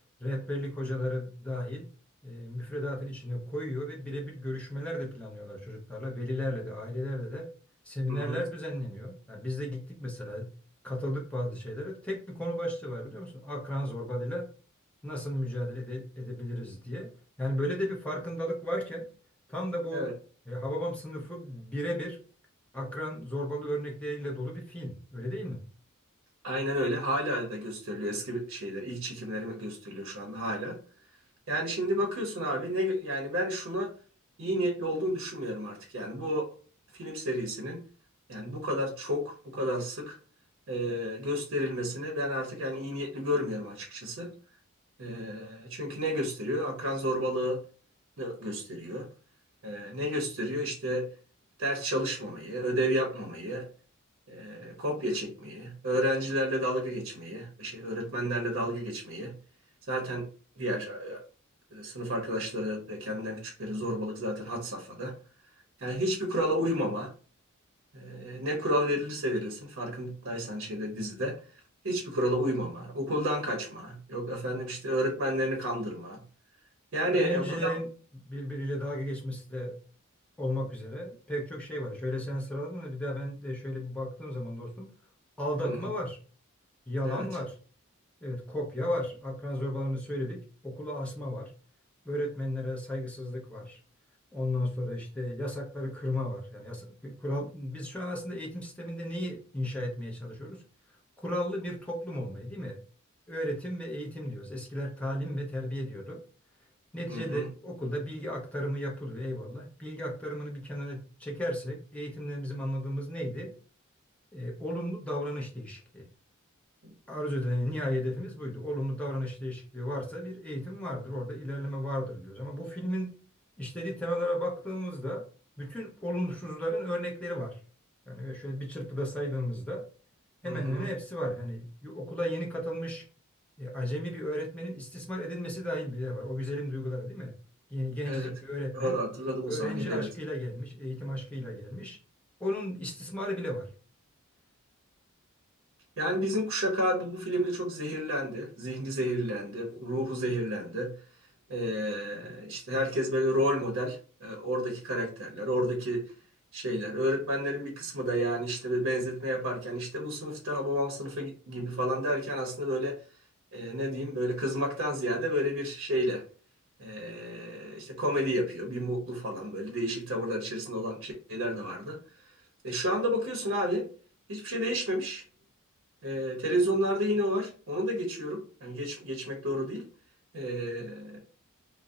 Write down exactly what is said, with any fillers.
rehberlik hocaları dahil e, müfredatın içine koyuyor ve birebir görüşmeler de planlıyorlar çocuklarla, velilerle de, ailelerle de Hı hı. seminerler düzenleniyor. Yani biz de gittik mesela, katıldık bazı şeylere. Tek bir konu başlığı var biliyor musun? Akran zorbalığıyla nasıl mücadele ede- edebiliriz diye. Yani böyle de bir farkındalık varken tam da bu Evet. e, Hababam sınıfı birebir akran zorbalığı örnekleriyle dolu bir film. Öyle değil mi? Aynen öyle. Hala da gösteriliyor eski bir şeyler. İlk çekimleri gösteriliyor şu anda hala. Yani şimdi bakıyorsun abi ne yani ben şunu iyi niyetli olduğunu düşünmüyorum artık. Yani bu film serisinin yani bu kadar çok, bu kadar sık e, gösterilmesini ben artık yani iyi niyetli görmüyorum açıkçası. E, Çünkü ne gösteriyor? Akran zorbalığı gösteriyor. E, ne gösteriyor? İşte ders çalışmamayı, ödev yapmamayı, e, kopya çekmeyi, öğrencilerle dalga geçmeyi, şey, öğretmenlerle dalga geçmeyi, zaten diğer e, sınıf arkadaşları ve kendinden küçükleri zorbalık zaten had safhada. Yani hiçbir kurala uymama, e, ne kural verilirse verilsin, farkındaysan şeyde dizide, hiçbir kurala uymama, okuldan kaçma, yok efendim işte öğretmenlerini kandırma. Yani burada Öğrencilerin birbiriyle dalga geçmesi de olmak üzere pek çok şey var. Şöyle sen sıraladın da bir daha ben de şöyle bir baktığım zaman dostum, hı aldatma hı, var, yalan evet, var, evet kopya var, akran zorbalığını söyledik, okula asma var, öğretmenlere saygısızlık var. Ondan sonra işte yasakları kırma var. Yani yasak, kural, biz şu an aslında eğitim sisteminde neyi inşa etmeye çalışıyoruz? Kurallı bir toplum olmayı, değil mi? Öğretim ve eğitim diyoruz. Eskiler talim ve terbiye diyordu. hı Neticede hı, okulda bilgi aktarımı yapılıyor, eyvallah. Bilgi aktarımını bir kenara çekersek eğitimden bizim anladığımız neydi? E, olumlu davranış değişikliği. Arzu edilen nihai hedefimiz buydu. Olumlu davranış değişikliği varsa bir eğitim vardır. Orada ilerleme vardır diyoruz. Ama bu filmin işlediği temalara baktığımızda bütün olumsuzların örnekleri var. Yani şöyle bir çırpıda saydığımızda hı hemen hemen hı, hepsi var. Yani okula yeni katılmış e, acemi bir öğretmenin istismar edilmesi dahil bile var. O güzelim duyguları, değil mi? Yeni gencecik bir evet. öğretmen Doğru hatırladım o öğrenci sahneyi, evet. aşkıyla gelmiş, eğitim aşkıyla gelmiş. Onun istismarı bile var. Yani bizim kuşak abi bu filmde çok zehirlendi. Zihni zehirlendi, ruhu zehirlendi. Ee, işte herkes böyle rol model. Ee, oradaki karakterler, oradaki şeyler. Öğretmenlerin bir kısmı da yani işte bir benzetme yaparken işte bu sınıfta babam sınıfı gibi falan derken aslında böyle e, ne diyeyim böyle kızmaktan ziyade böyle bir şeyle e, işte komedi yapıyor. Bir mutlu falan böyle değişik tavırlar içerisinde olan şeyler de vardı. E, şu anda bakıyorsun abi hiçbir şey değişmemiş. Ee, televizyonlarda yine var. Onu da geçiyorum. Yani geç, geçmek doğru değil. Ee,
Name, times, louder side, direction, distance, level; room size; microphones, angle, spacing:
voice 1, 0.2-1.9 2.2-7.5 7.8-10.5 10.8-14.5 15.0-17.1 17.4-19.1 19.5-20.1 20.5-22.2 22.7-25.6 77.0-77.9 78.2-79.7 80.4-84.9 85.4-86.2 86.9-87.5 88.2-91.5 92.0-93.8 94.3-100.6 101.2-102.8 103.3-106.2 106.9-113.5 114.3-116.1 117.1-123.1 123.6-125.2 125.6-127.6 128.1-129.8 130.4-133.0 133.6-137.3 137.7-138.9 139.5-142.0 142.4-143.7, equal, 5° left, 0.7 m, -34 dB
voice 2, 8.1-8.4 19.9-20.1 26.4-30.8 31.5-33.9 34.4-36.5 37.0-37.8 38.3-40.2 40.7-44.3 45.0-47.6 48.2-49.1 49.6-51.1 51.6-53.7 54.3-59.4 59.9-60.3 60.6-61.2 61.7-65.2 65.8-67.1 67.9-71.4 71.8-76.2 76.9-77.7 85.6-85.8 87.0-87.3 107.1-107.5 116.8-116.9 130.4-130.9 138.0-138.3 138.7-140.1 146.0-150.9 151.5-156.1 156.5-163.0 163.5-166.2 166.8-172.0 172.6-173.9 174.3-175.2 176.0-179.9 180.3-181.2, equal, 60° right, 0.7 m, -31 dB
2.5 x 2.0 x 3.5 m
head